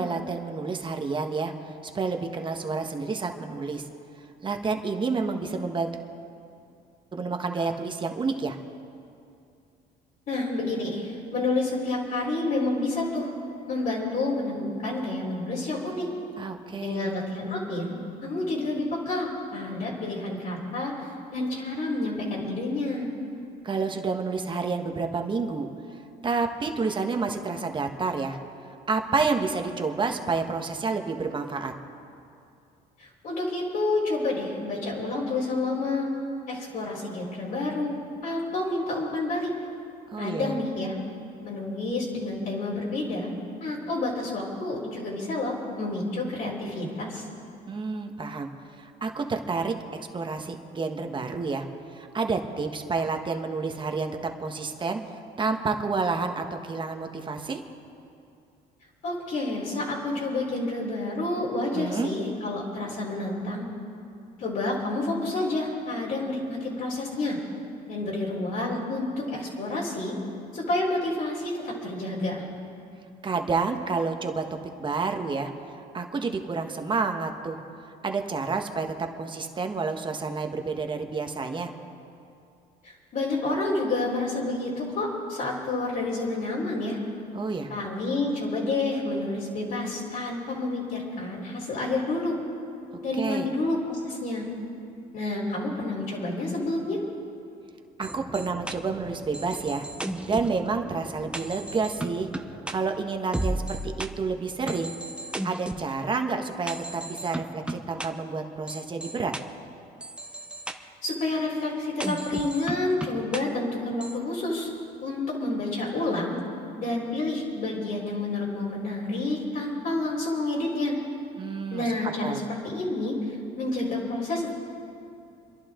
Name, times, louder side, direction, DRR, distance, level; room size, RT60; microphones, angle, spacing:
voice 1, 0.0-1.5 1.8-3.8 4.4-5.9 7.1-8.6 16.4-17.2 23.6-25.7 26.2-28.4 28.9-31.7 40.1-40.5 47.7-48.5 48.8-49.7 50.1-51.7 51.9-55.0 55.4-57.6 61.7-62.1 73.2-74.4 74.8-75.5 75.9-77.6 78.0-81.7 87.3-87.7 93.2-93.5 98.0-99.8 100.3-102.3 102.7-104.9 105.4-109.3 121.4-121.9 122.2-122.4, right 4 dB, 30° right, 4 dB, 1.4 m, -29 dB
voice 2, 10.3-13.3 13.7-16.1 16.8-20.9 21.3-23.1 33.0-36.1 36.5-38.0 38.2-39.5 40.2-40.9 41.4-43.3 43.6-47.3 59.0-63.7 64.4-67.4 67.9-70.2 70.5-72.4 82.8-87.0 87.7-92.4 93.0-94.5 95.1-97.0 110.8-114.7 115.0-116.4 116.8-121.0 121.7-123.1 123.6-124.5, left 2 dB, 55° left, -4 dB, 3.9 m, -29 dB
sound 1, 98.0-104.1 104.7-105.9 106.7-108.1 108.7-109.4 110.0-110.7 112.0-113.4 114.0-114.2, right 1 dB, 5° right, 0.8 m, -35 dB
29.0 x 11.0 x 3.8 m, 2.6 s
cardioid pair, 110°, 17 cm